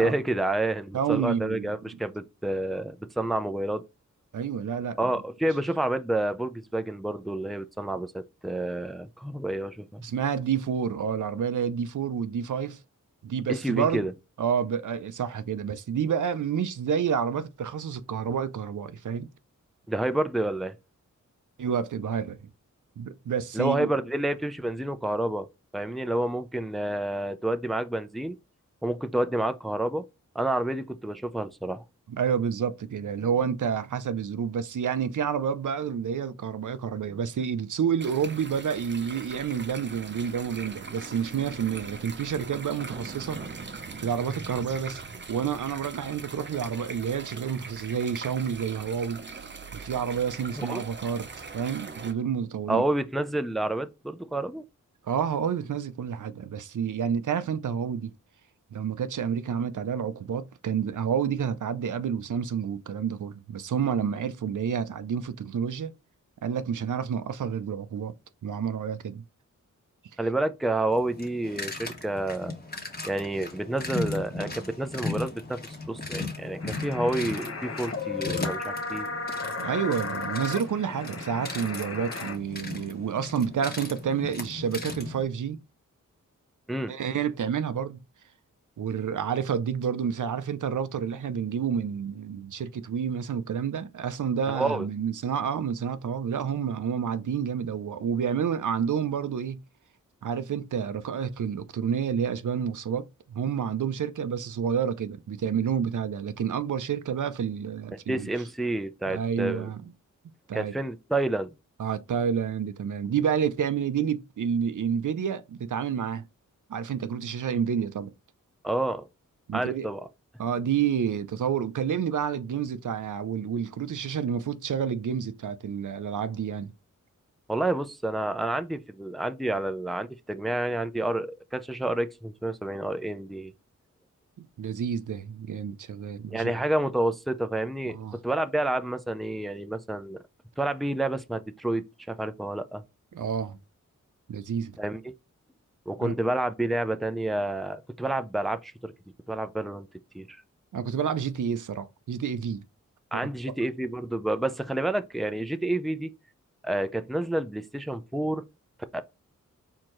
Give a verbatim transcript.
ايه يا جدعان، بتصنع شاومي و... الدراجة مش كانت بت... بتصنع موبايلات؟ ايوه، لا لا لا. اه، في بشوف عربيات ب- فولكس فاجن برضو اللي هي بتصنع بسات آه، كهربائية بشوفها. اسمها الدي فور، اه العربيه اللي هي الدي فور والدي فايف دي، اس بس يو في برضه كده. اه ب... آه، صح كده، بس دي بقى مش زي العربيات التخصص الكهربائي الكهربائي، فاهم؟ ده هايبرد ولا ايه؟ ايوه بتبقى هايبر، ب- بس. اللي هو هايبرد دي اللي هي بتمشي بنزين وكهرباء، فاهمني؟ اللي هو ممكن آه، تودي معاك بنزين وممكن تودي معاك كهرباء. انا العربية دي كنت بشوفها الصراحة. ايوه بالظبط كده، اللي هو انت حسب الظروف، بس يعني في عربيات بقى اللي هي الكهربائيه كهربائيه، بس السوق الاوروبي بدأ ي- يعمل دمج ما بين ده وما بين ده، بس مش مية في المية. لكن في شركات بقى متخصصه في العربيات الكهربائيه بس. وانا انا برجح ان انت تروح للعربيات اللي هي الشركات المتخصصه زي شاومي زي هواوي. في عربيه صيني اسمها هو افاتار، فاهم؟ ودول هو متطورين. بتنزل عربيات برضو كهرباء؟ اه هواوي بتنزل كل حاجه، بس يعني تعرف انت هواوي دي لو ما كانتش امريكا عملت عليها العقوبات، كان هواوي دي كانت هتعدي ابل وسامسونج والكلام ده كله، بس هم لما عرفوا اللي هي هتعديهم في التكنولوجيا، قال لك مش هنعرف نوقفها غير بالعقوبات، وعملوا عليها كده. خلي بالك هواوي دي شركة يعني بتنزل، يعني كانت بتنزل موبايلات بتنافس توصل، يعني يعني كان في هواوي في أربعين ولا مش عارف ايه. ايوه بينزلوا كل حاجه، ساعات وموبايلات و... و... واصلا بتعرف انت بتعمل ايه الشبكات ال فايف جي، امم. هي اللي بتعملها برضه. وعارف اديك برضه مثال، عارف انت الراوتر اللي احنا بنجيبه من من شركه وي مثلا والكلام ده، اصلا ده هواوي. من من صناعه اه من صناعه هواوي. لا هم هم معديين جامد، أو وبيعملوا عندهم برضه ايه، عارف انت الرقائق الالكترونيه اللي هي اشباه الموصلات، هم عندهم شركه بس صغيره كده بتعمل لهم البتاع ده، لكن اكبر شركه بقى في ال في تي اس ال ام سي بتاعت، ايوه كانت بتاعت فين؟ تايلاند. اه تايلاند، تمام. دي بقى اللي بتعمل إيه؟ دي اللي, اللي انفيديا بتتعامل معاها. عارف انت كروت الشاشه انفيديا طبعا. اه، عارف انفيديا طبعا. اه دي تطور. وكلمني بقى على الجيمز بتاع وال- والكروت الشاشه اللي المفروض تشغل الجيمز بتاعت ال- الالعاب دي يعني. والله بص، انا انا عندي في ال... عندي على ال... عندي في التجميع، يعني عندي ار كارت شاشه ار اكس خمسمية وسبعين ار ام دي. لذيذ ده، جامد شغال ما شاء يعني الله. حاجه متوسطه، فاهمني؟ اه كنت بلعب بيها العاب مثلا ايه، يعني مثلا كنت بلعب بيه لعبه اسمها ديترويت، مش عارف عارفها ولا لا؟ اه لذيذ ده. فاهمني؟ وكنت انا بلعب بيه لعبه تانية. كنت بلعب بألعاب شوتر كتير، كنت بلعب فالورانت كتير. أنا كنت بلعب جي تي اي الصراحه، جي تي اي في عندي جي تي لو- اي في برضه ب- بس خلي بالك يعني جي تي اي في دي آه، كانت نازله البلاي ستيشن فور.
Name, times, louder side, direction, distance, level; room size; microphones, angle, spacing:
voice 1, 0.0-3.8 5.0-10.0 13.5-14.1 19.9-20.7 23.5-25.5 25.7-28.4 28.8-30.1 30.3-31.8 50.6-50.8 52.7-54.6 70.2-72.6 73.0-79.1 86.7-86.9 94.5-94.9 108.1-109.7 110.5-111.5 118.6-119.1 119.5-120.0 127.5-133.5 136.3-140.2 140.6-142.8 144.8-145.1 145.9-148.9 149.3-149.9 150.1-150.4 153.1-156.1 156.6-158.4 158.9-159.0, right 1 dB, ahead, 0.4 m, -29 dB
voice 2, 0.9-1.7 4.3-5.0 10.0-12.8 13.2-14.0 14.4-19.3 21.6-22.5 23.0-23.9 32.1-43.4 44.0-45.0 45.3-52.9 55.1-58.1 58.7-65.9 66.4-68.1 68.4-69.2 79.6-85.6 86.9-88.0 88.8-99.6 100.2-108.3 109.1-109.9 110.5-110.7 111.8-116.2 116.7-118.1 119.5-119.9 120.4-126.7 134.4-136.5 137.9-138.2 143.1-143.6 144.3-144.8 146.0-146.2 150.7-152.6 153.5-153.6, right 7 dB, 70° right, 0.6 m, -29 dB
sound 1, 38.0-52.1, right 4 dB, 35° right, 0.7 m, -41 dB
sound 2, 70.9-85.2, left 2 dB, 30° left, 1.4 m, -37 dB
sound 3, 76.6-82.4, left 4 dB, 45° left, 1.1 m, -35 dB
4.4 x 3.7 x 3.0 m
wide cardioid pair, 70°, 32 cm